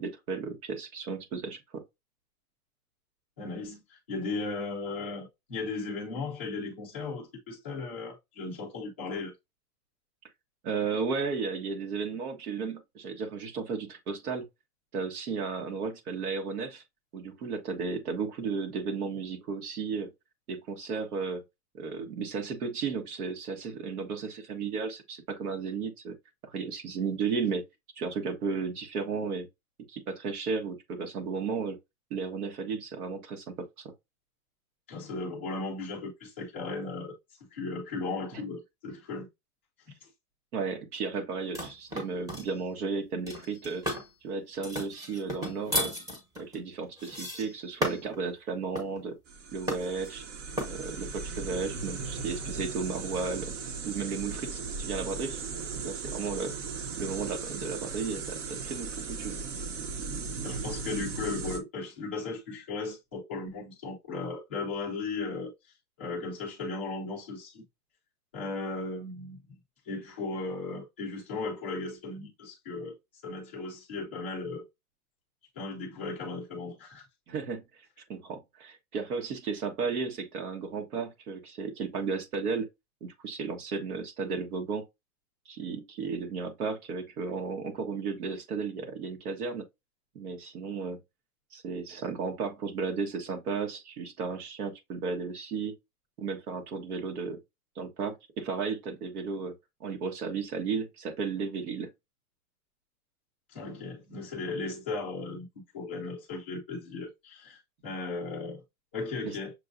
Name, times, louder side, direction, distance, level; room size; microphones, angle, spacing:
voice 1, 0.0-1.8 10.6-14.5 14.9-16.8 17.1-20.1 20.5-21.4 21.7-26.2 26.5-27.6 28.0-29.5 29.9-31.8 32.1-33.9 38.3-38.4 40.5-43.8 44.2-45.9 46.4-49.2 49.5-50.2 50.7-53.6 53.8-55.4 55.8-56.5 57.0-59.4 77.3-77.6 78.1-82.7 83.0-84.8 85.4-89.6 90.1-91.0 91.5-95.7 96.2-97.4 97.7-99.5 99.8-101.9 109.2-109.3, right 5 dB, 70° right, 1.4 m, -34 dB
voice 2, 3.4-9.3 34.9-37.1 37.5-39.3 60.4-65.5 66.0-67.6 68.3-69.6 69.8-73.0 73.2-74.6 75.6-77.0 103.5-105.5 105.7-108.6 108.9-109.5, left 3 dB, 10° left, 0.3 m, -36 dB
Indoor Kitchen Knife Scrape Clang Zing Various, 41.5-42.5 43.3-44.1 44.6-48.2 48.7-49.0 49.7-50.1 50.6-50.8, left 1 dB, 10° right, 1.0 m, -34 dB
sound 1, 49.3-61.6, right 4 dB, 55° right, 1.2 m, -37 dB
6.5 x 2.5 x 2.5 m
hypercardioid pair, 155°, 45 cm